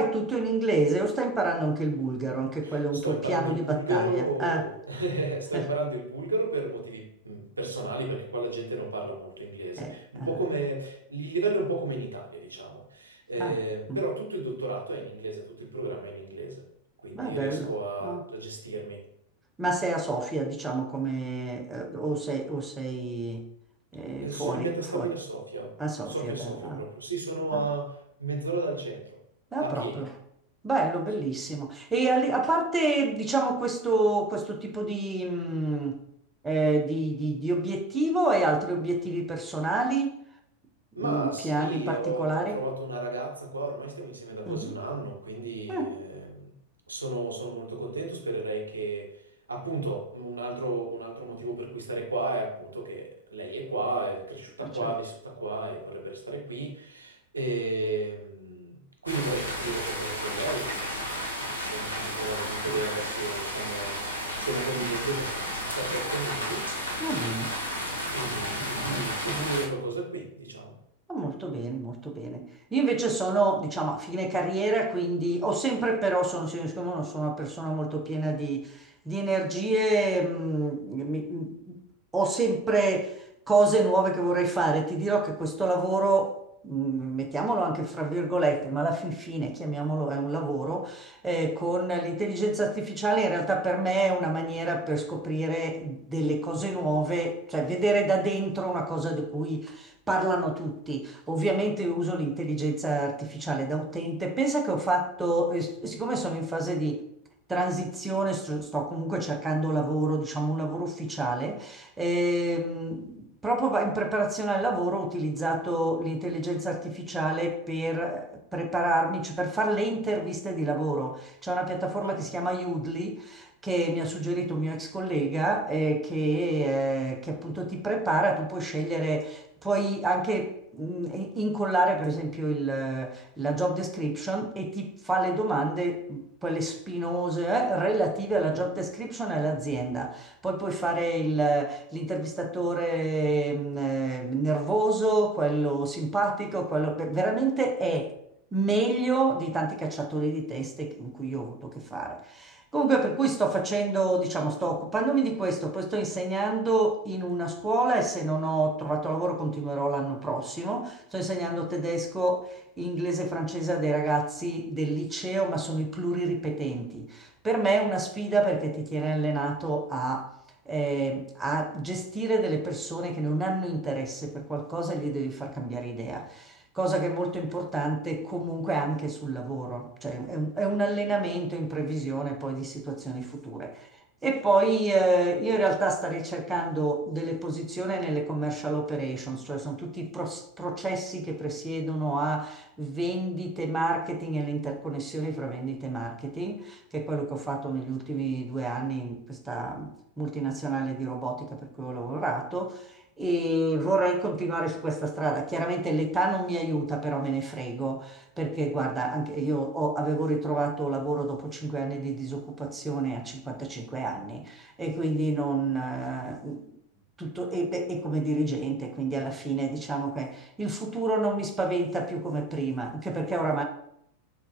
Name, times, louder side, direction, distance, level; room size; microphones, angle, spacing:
voice 1, 0.0-4.7 5.5-5.6 9.8-10.3 13.4-13.6 13.9-14.0 17.1-17.7 18.0-18.2 19.6-23.4 23.9-25.1 25.8-26.8 27.5-27.7 29.5-30.1 30.6-36.0 36.4-40.1 41.0-42.6 44.5-44.7 45.7-45.9 54.8-54.9 67.0-67.5 68.6-69.0 69.3-69.5 71.1-81.8 82.1-83.2 83.5-86.4 86.6-107.0 107.5-148.1 148.5-170.3 170.7-183.9 184.2-202.8 203.2-216.6 217.2-223.6, right 2 dB, 10° right, 0.5 m, -28 dB
voice 2, 2.6-16.6 17.0-19.0 24.2-25.7 26.1-29.2 29.6-30.1 40.9-46.5 46.9-49.1 49.5-65.4 65.7-66.7 68.1-70.8 122.0-122.3 138.4-138.5, right 2 dB, 80° right, 0.4 m, -33 dB
sound 1, 59.1-69.7, equal, 85° left, 0.5 m, -33 dB
3.9 x 2.1 x 2.6 m
figure-of-eight pair, 90°, 0 cm